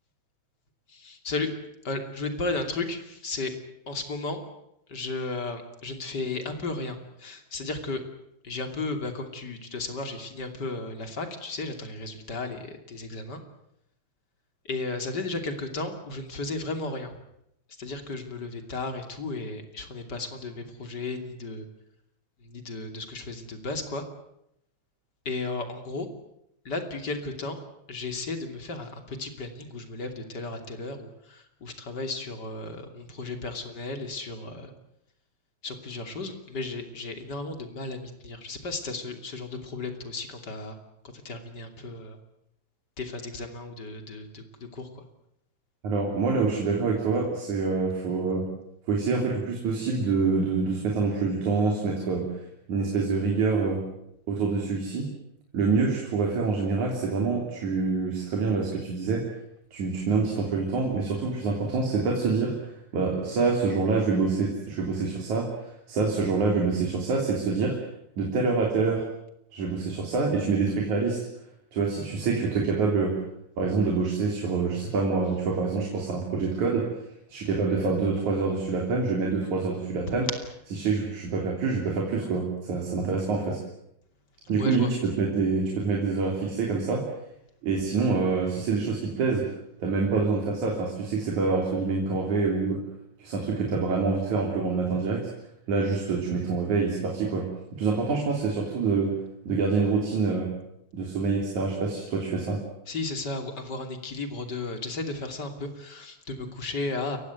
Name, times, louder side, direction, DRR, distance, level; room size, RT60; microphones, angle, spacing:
voice 1, 0.9-1.5 1.8-3.5 3.9-4.4 4.9-8.0 8.4-13.4 14.6-17.1 17.8-21.6 22.4-24.0 25.2-26.1 26.6-27.6 27.9-34.7 35.6-40.8 41.0-42.2 43.0-45.0 84.6-84.9 102.9-107.2, left 3 dB, 35° left, 7 dB, 3.2 m, -34 dB
voice 2, 45.8-48.5 48.9-52.3 52.7-53.8 54.3-55.1 55.5-59.3 59.7-65.5 65.9-67.8 68.2-69.0 69.5-71.2 71.7-73.2 73.6-76.9 77.3-80.3 80.8-83.6 84.5-87.1 87.6-89.4 89.8-92.8 93.2-95.3 95.7-97.5 97.8-99.2 99.5-100.5 100.9-102.6, right 4 dB, 85° right, 1 dB, 4.8 m, -26 dB
29.5 x 15.5 x 9.4 m, 0.79 s
omnidirectional pair, 3.3 m